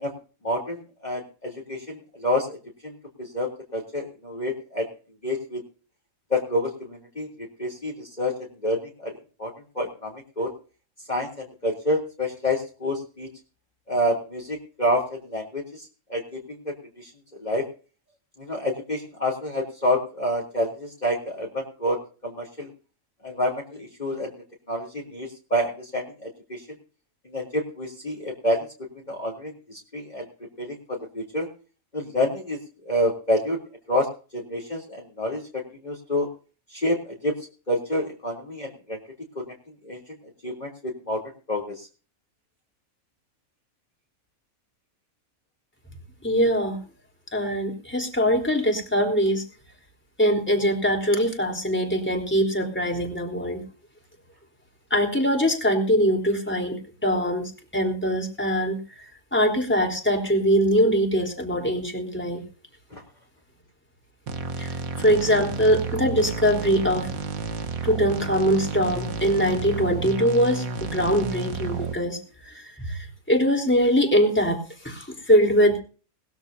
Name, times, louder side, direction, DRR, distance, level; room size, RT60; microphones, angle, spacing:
voice 1, 0.4-2.6 2.8-2.9 3.2-4.8 5.2-5.6 6.3-7.3 7.6-8.3 8.6-9.1 9.4-9.5 9.7-10.5 11.1-13.3 13.9-16.4 16.6-17.1 17.4-17.6 18.4-22.0 22.2-22.7 23.2-24.3 24.7-26.6 27.2-28.7 28.9-30.2 30.6-31.5 31.9-32.6 32.8-33.6 33.9-34.1 34.3-36.3 36.7-37.0 37.2-37.3 37.7-39.0 39.3-39.4 39.9-40.0 40.4-41.2 41.5-41.9 62.9-63.0, left 1 dB, 30° left, 0 dB, 3.4 m, -28 dB
voice 2, 46.2-46.8 47.3-49.4 50.2-53.6 54.9-58.8 59.3-62.4 64.6-67.1 67.8-72.2 72.4-75.8, equal, 10° left, 1 dB, 3.8 m, -22 dB
sound 1, 64.3-71.9, right 4 dB, 75° right, 1.7 m, -31 dB
21.0 x 14.0 x 2.7 m, 0.37 s
omnidirectional pair, 1.5 m